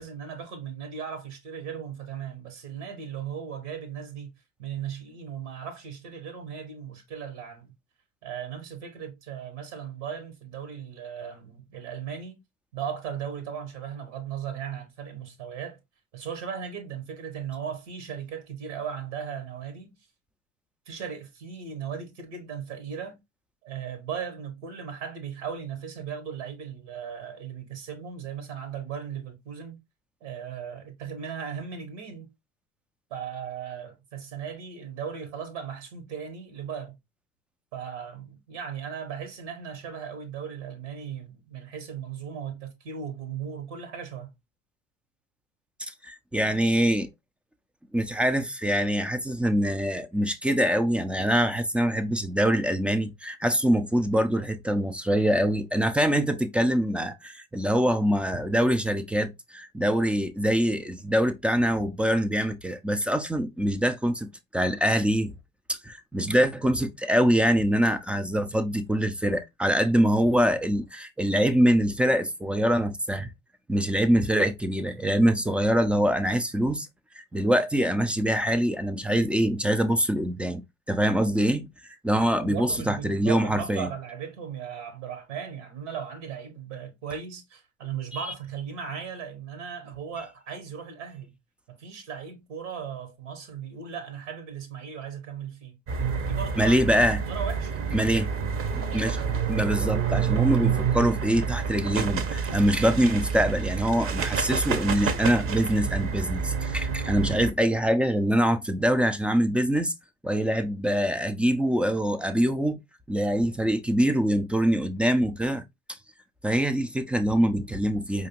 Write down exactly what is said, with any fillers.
ان انا باخد من نادي يعرف يشتري غيرهم فتمام، بس النادي اللي هو جايب الناس دي من الناشئين وما يعرفش يشتري غيرهم، هي دي المشكله اللي عندي. آه نفس فكره آه مثلا بايرن في الدوري ال- آه، الالماني. ده اكتر دوري طبعا شبهنا بغض النظر يعني عن فرق المستويات، بس هو شبهنا جدا. فكره ان هو في شركات كتير قوي عندها نوادي، في شرق في نوادي كتير جدا فقيره. آه، بايرن كل ما حد بيحاول ينافسها بياخدوا اللعيب ال- آه، اللي بيكسبهم، زي مثلا عندك بايرن ليفركوزن، آه، اتاخد منها اهم نجمين. ف... فالسنه دي الدوري خلاص بقى محسوم تاني لبايرن. ف يعني انا بحس ان احنا شبه قوي الدوري الالماني من حيث المنظومه والتفكير والجمهور وكل حاجه شبه. يعني مش عارف، يعني حاسس ان مش كده قوي. يعني انا حاسس ان انا ما بحبش الدوري الالماني، حاسه ما فيهوش برضو الحته المصريه قوي. انا فاهم انت بتتكلم اللي هو هما دوري شركات، دوري زي الدوري بتاعنا وبايرن بيعمل كده، بس اصلا مش ده الكونسيبت بتاع الاهلي. مش ده الكونسبت قوي، يعني ان انا عايز افضي كل الفرق على قد ما هو ال- العيب من الفرق الصغيره نفسها. مش العيب من الفرق الكبيره، العيب من الصغيره اللي هو انا عايز فلوس دلوقتي امشي بيها حالي. انا مش عايز ايه، مش عايز ابص لقدام. انت فاهم قصدي ايه؟ اللي هو بالظبط، بيبصوا مش تحت مش رجليهم بيفكروا على حرفيا. لعيبتهم يا عبد الرحمن. يعني انا لو عندي لعيب كويس انا مش بعرف اخليه معايا، لان انا هو عايز يروح الاهلي. مفيش لعيب كوره في مصر بيقول لا انا حابب الاسماعيلي وعايز اكمل فيه. دي برضو ما ليه بقى؟ ظاهره وحشه. ما ليه؟ مش ما بالظبط عشان هم بيفكروا في ايه تحت رجليهم. انا مش ببني مستقبل، يعني هو محسسه ان انا بيزنس اند بيزنس. انا مش عايز اي حاجه غير ان انا اقعد في الدوري عشان اعمل بيزنس، واي لاعب آه، اجيبه او ابيعه لاي فريق كبير وينطرني قدام وكده. فهي دي الفكره اللي هم بيتكلموا فيها.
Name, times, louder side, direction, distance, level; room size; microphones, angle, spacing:
voice 1, 0.0-7.7 8.2-12.4 12.7-15.8 16.1-19.9 20.9-23.2 23.6-29.8 30.2-32.3 33.1-37.0 37.7-44.3 82.3-91.3 91.7-95.8 96.2-96.7 97.2-97.9, right 7 dB, 70° right, 1.3 m, -37 dB
voice 2, 45.8-47.1 47.9-65.3 65.7-73.3 73.7-76.9 77.1-80.6 80.9-83.9 96.6-97.2 97.9-98.3 98.7-99.2 99.5-109.9 110.2-112.8 113.1-115.6 115.9-116.0 116.4-118.3, equal, 5° right, 0.3 m, -24 dB
sound 1, 95.9-107.5, right 6 dB, 35° right, 0.8 m, -28 dB
4.9 x 2.5 x 2.8 m
figure-of-eight pair, 70°, 37 cm